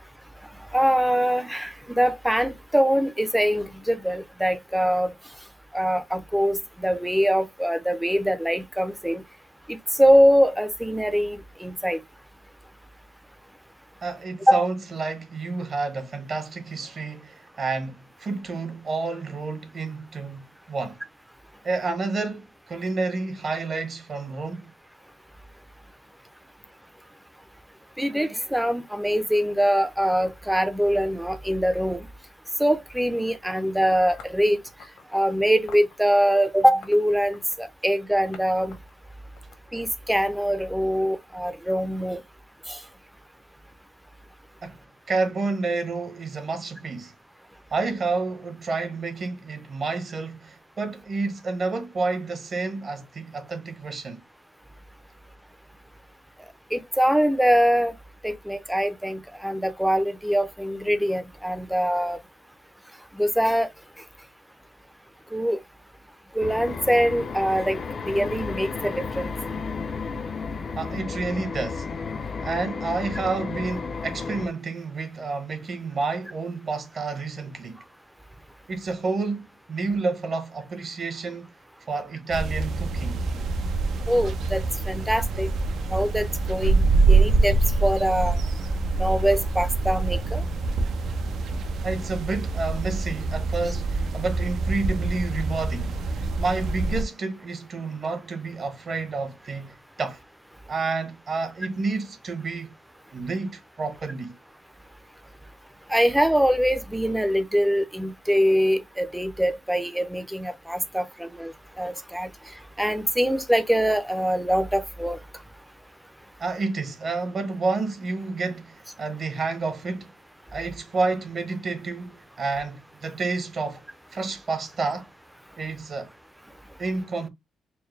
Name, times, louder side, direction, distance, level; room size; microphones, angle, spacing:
voice 1, 0.7-5.1 5.7-9.2 9.7-12.0 14.5-14.6 28.0-32.0 32.6-34.6 35.1-38.8 39.7-42.2 42.7-42.8 56.7-57.9 58.2-62.2 63.1-63.7 65.3-65.6 66.3-67.8 68.1-69.3 84.1-85.5 85.9-88.4 89.0-90.4 105.9-112.3 112.8-115.2, equal, 5° right, 0.6 m, -23 dB
voice 2, 14.0-21.0 21.6-24.7 44.6-44.8 45.1-47.1 47.7-54.2 70.8-71.9 72.4-77.8 78.7-81.5 81.9-83.2 91.8-100.2 100.7-102.8 103.1-104.3 116.4-120.1 120.5-123.8 124.1-125.1 125.6-126.1 126.8-127.3, right 3 dB, 40° right, 1.2 m, -30 dB
sound 1, 34.2-35.1 35.7-36.0 36.6-37.7 38.3-38.5 38.7-40.1, left 6 dB, 80° left, 1.4 m, -48 dB
sound 2, 66.4-74.5, left 5 dB, 40° left, 0.5 m, -33 dB
sound 3, 82.3-97.0, right 3 dB, 65° right, 0.7 m, -25 dB
4.5 x 2.1 x 3.3 m
cardioid pair, 105°, 0 cm